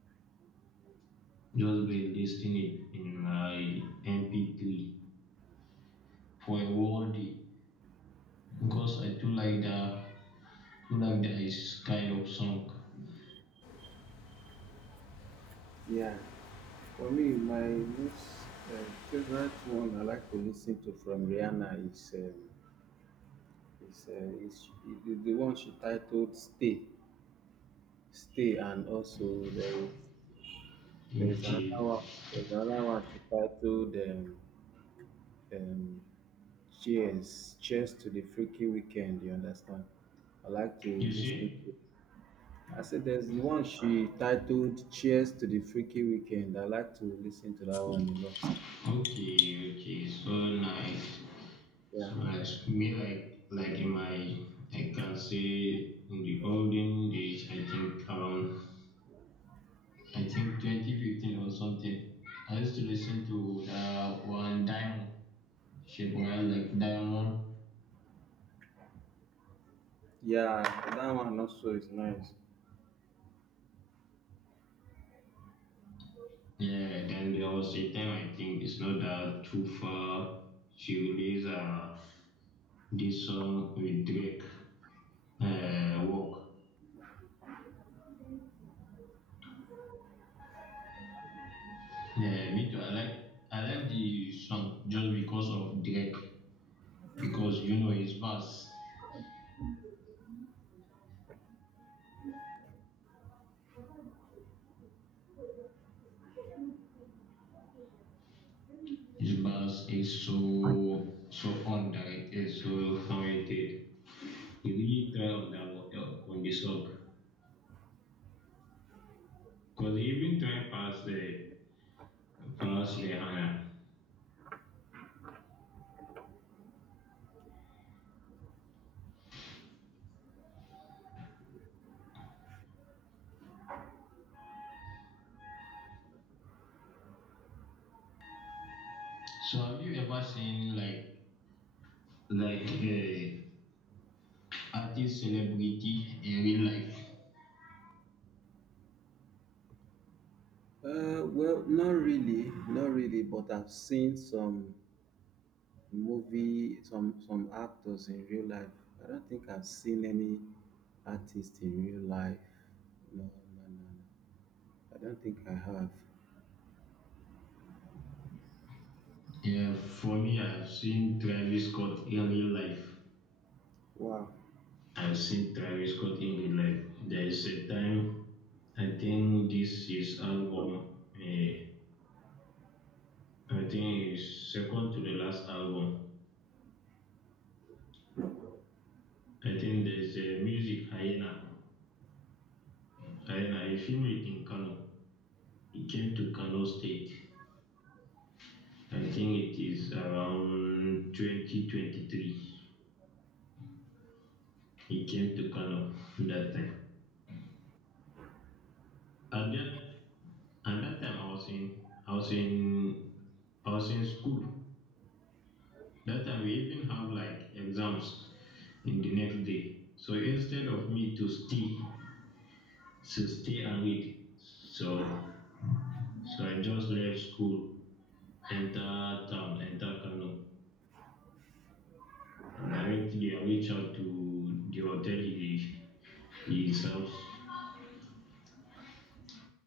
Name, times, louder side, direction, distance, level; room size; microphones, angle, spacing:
voice 1, 1.5-4.9 6.4-7.4 8.5-13.3 29.1-29.9 30.3-33.2 40.8-41.5 42.7-42.8 48.2-51.6 52.0-58.8 60.0-65.1 65.9-67.5 76.0-76.1 76.6-80.4 80.7-82.2 82.9-85.0 85.4-86.5 89.4-89.6 90.4-96.3 97.2-99.8 101.8-102.6 108.9-109.0 109.2-117.0 119.8-121.4 122.4-123.7 129.3-129.7 131.2-131.3 132.1-132.3 134.3-136.0 138.2-141.1 142.1-143.4 144.5-147.9 168.7-168.8 169.3-173.0 174.9-178.2 178.7-181.7 183.5-186.0 189.4-191.6 193.0-194.9 195.7-197.3 198.4-202.6 203.6-204.1 204.8-206.8 207.3-207.5 209.3-210.4 210.6-213.1 213.6-214.6 216.0-227.7 228.4-230.4 232.6-239.5, equal, 35° left, 3.3 m, -35 dB
sound 1, 13.6-20.4, left 5 dB, 65° left, 2.2 m, -51 dB
voice 2, 15.9-16.2 17.0-22.5 23.8-26.8 28.1-29.9 30.4-30.7 31.2-32.0 32.3-34.4 35.5-36.0 36.8-39.8 40.4-41.5 42.7-48.6 51.9-52.2 55.0-55.1 56.4-56.6 70.2-72.3 76.2-76.3 87.0-87.2 87.4-87.7 88.1-88.5 89.5-90.0 90.5-90.7 91.0-91.1 93.7-93.9 96.1-96.2 97.1-97.5 99.0-99.2 99.6-99.8 100.3-100.5 102.2-102.4 103.8-104.1 105.4-105.7 106.4-106.8 107.8-107.9 108.7-109.0 110.6-110.8 122.6-122.8 124.9-125.4 126.0-126.3 130.7-130.8 131.1-131.3 132.2-132.3 133.5-134.0 150.8-154.7 155.9-158.7 159.0-160.4 161.1-162.4 163.1-164.0 165.0-165.9 167.9-168.4 169.3-169.4 174.0-174.3 180.6-180.7 188.2-188.6 208.2-208.3 215.8-215.9 225.0-225.2 226.3-226.5 231.0-231.1 232.1-233.0, right 9 dB, 40° right, 0.3 m, -36 dB
sound 2, 47.7-49.6, left 12 dB, 85° left, 0.6 m, -35 dB
10.5 x 8.3 x 2.9 m
hypercardioid pair, 95°, 0 cm